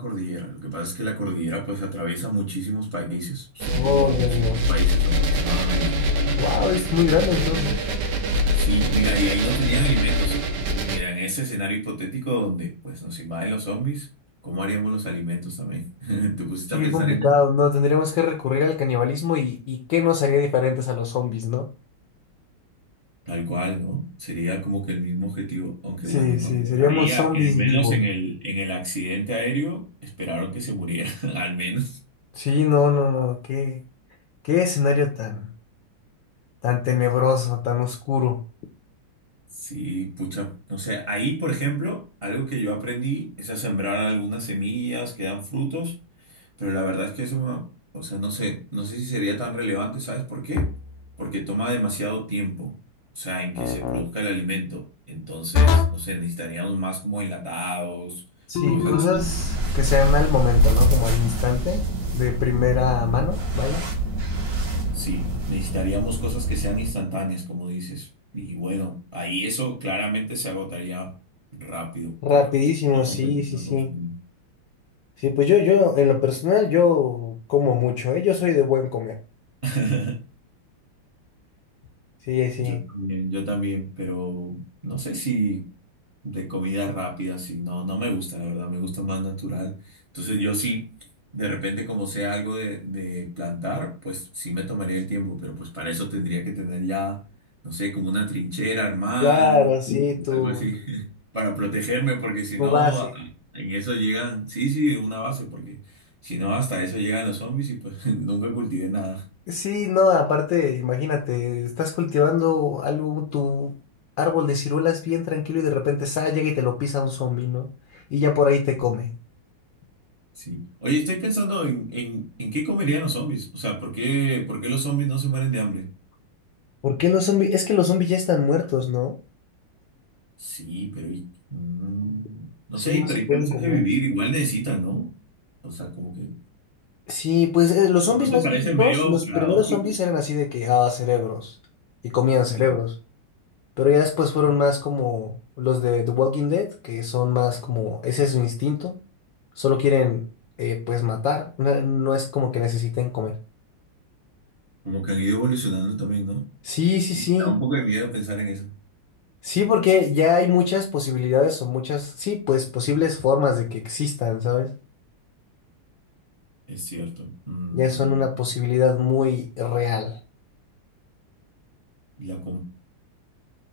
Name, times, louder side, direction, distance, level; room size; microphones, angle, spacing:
voice 1, 0.0-6.0 8.5-10.4 10.9-14.1 14.4-17.3 23.3-32.0 39.6-46.0 46.3-47.7 47.9-50.7 51.2-52.8 53.2-58.2 58.7-59.2 64.9-68.1 68.3-71.2 71.6-72.4 72.9-74.1 79.6-80.2 82.6-85.7 86.2-90.8 91.3-97.2 97.6-99.7 100.1-103.2 103.5-105.8 106.2-109.3 120.4-125.9 130.4-135.1 135.6-136.3 138.0-139.9 142.6-142.7 154.8-156.5 157.4-158.7 166.7-168.4 172.2-172.6, right 1 dB, 30° right, 0.5 m, -27 dB
sound 1, 3.6-11.0, left 1 dB, 70° right, 1.0 m, -23 dB
voice 2, 3.7-4.6 6.3-7.8 16.7-21.7 26.1-28.0 32.3-33.8 34.4-35.5 36.6-38.4 58.5-61.8 62.1-63.8 72.2-73.9 75.2-79.2 82.3-82.8 99.2-100.7 102.6-103.1 109.5-113.7 114.2-119.1 126.8-129.1 132.8-133.8 137.1-141.5 142.0-142.9 143.8-145.3 145.6-149.0 149.6-150.3 150.6-153.4 156.6-157.6 159.4-164.7 167.7-170.2, left 7 dB, 75° left, 1.1 m, -22 dB
UI Sounds, 50.6-51.0 53.6-54.0 55.6-56.1 58.6-59.3, left 6 dB, 90° left, 1.5 m, -21 dB
sound 2, 59.2-66.9, right 1 dB, 50° right, 1.1 m, -24 dB
4.0 x 2.4 x 4.0 m
omnidirectional pair, 2.4 m